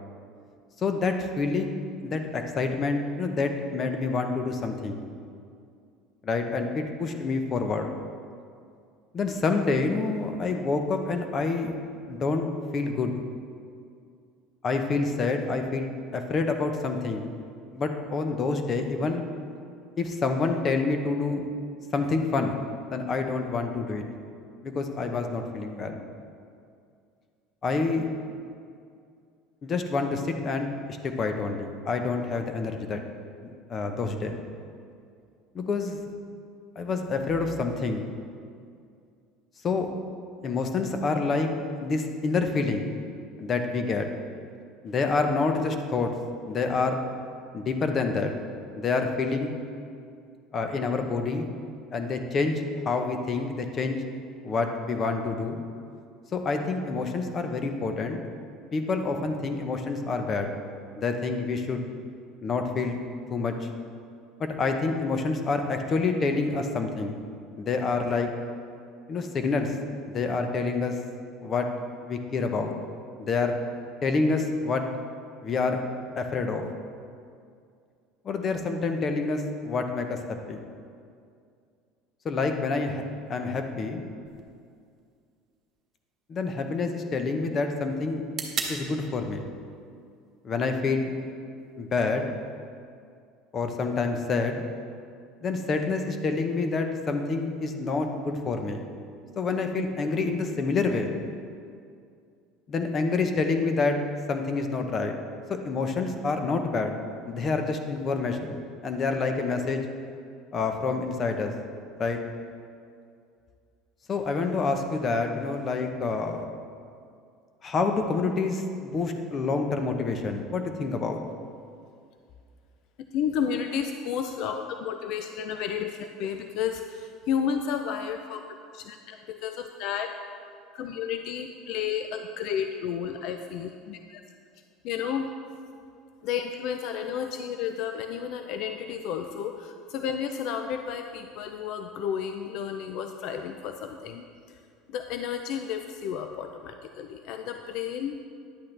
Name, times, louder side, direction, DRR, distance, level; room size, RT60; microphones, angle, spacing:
voice 1, 0.8-5.0 6.2-7.9 9.1-11.7 12.1-13.1 14.6-17.2 17.7-19.2 20.0-21.4 21.9-22.5 22.9-24.0 24.6-26.0 27.6-28.1 29.6-30.7 31.0-33.0 33.7-34.4 35.5-36.1 36.8-38.0 39.6-39.9 40.4-41.5 41.8-42.9 43.4-44.1 44.8-46.1 46.5-47.0 47.5-48.3 48.7-49.5 50.5-51.5 51.9-54.0 54.4-55.6 56.3-58.2 58.7-60.5 61.0-61.8 62.4-63.0 63.3-63.7 64.4-67.1 67.6-68.3 69.1-69.8 70.0-71.0 71.4-71.7 72.1-72.7 73.2-73.5 74.0-74.8 75.4-75.8 76.2-76.6 78.2-80.6 82.2-83.0 83.3-84.0 86.3-88.3 88.7-89.4 90.4-91.1 91.8-92.3 93.5-94.6 95.4-98.8 99.4-101.1 102.7-104.0 104.3-105.1 105.5-106.9 107.3-109.8 110.5-111.5 112.0-112.2 114.1-116.5 117.6-121.2, left 4 dB, 30° left, 5 dB, 0.8 m, -27 dB
sound 1, 84.3-92.2, right 6 dB, 40° right, 1.2 m, -42 dB
voice 2, 123.1-128.4 128.7-130.1 130.7-134.2 134.8-135.3 136.2-144.2 144.9-148.2, left 8 dB, 60° left, 6 dB, 0.4 m, -32 dB
10.5 x 8.4 x 3.3 m, 2.3 s
cardioid pair, 140°, 0 cm